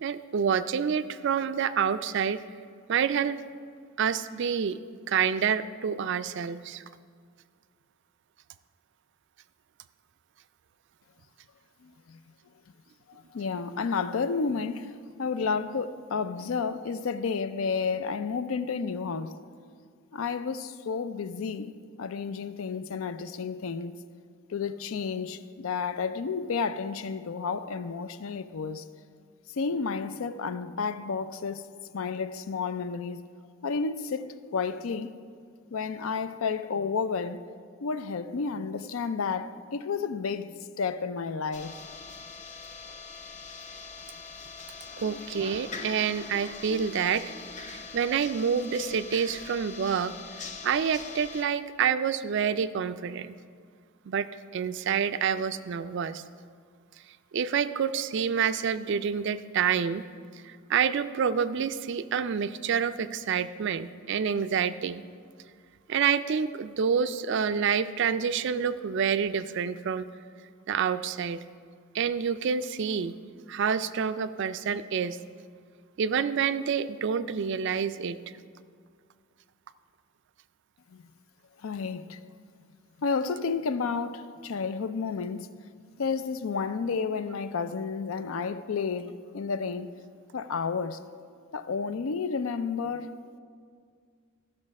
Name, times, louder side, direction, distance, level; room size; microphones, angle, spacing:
voice 1, 0.0-2.4 2.9-3.4 4.0-4.8 5.1-6.8 45.0-47.3 47.6-53.4 54.1-56.2 57.3-60.0 60.4-65.0 65.9-70.0 70.7-71.4 71.9-73.2 73.5-75.2 76.0-78.2, right 7 dB, 55° right, 0.4 m, -28 dB
voice 2, 11.8-12.2 13.3-19.4 20.1-24.0 24.5-28.8 29.5-31.7 31.9-33.2 33.6-35.2 35.7-37.4 37.8-41.8 80.9-81.0 81.6-82.2 83.0-85.5 86.0-89.9 90.3-91.0 91.5-93.2, left 5 dB, 70° left, 0.4 m, -31 dB
Annoying noise at train station, 41.5-51.4, left 4 dB, 35° left, 0.7 m, -42 dB
14.0 x 6.3 x 5.3 m
head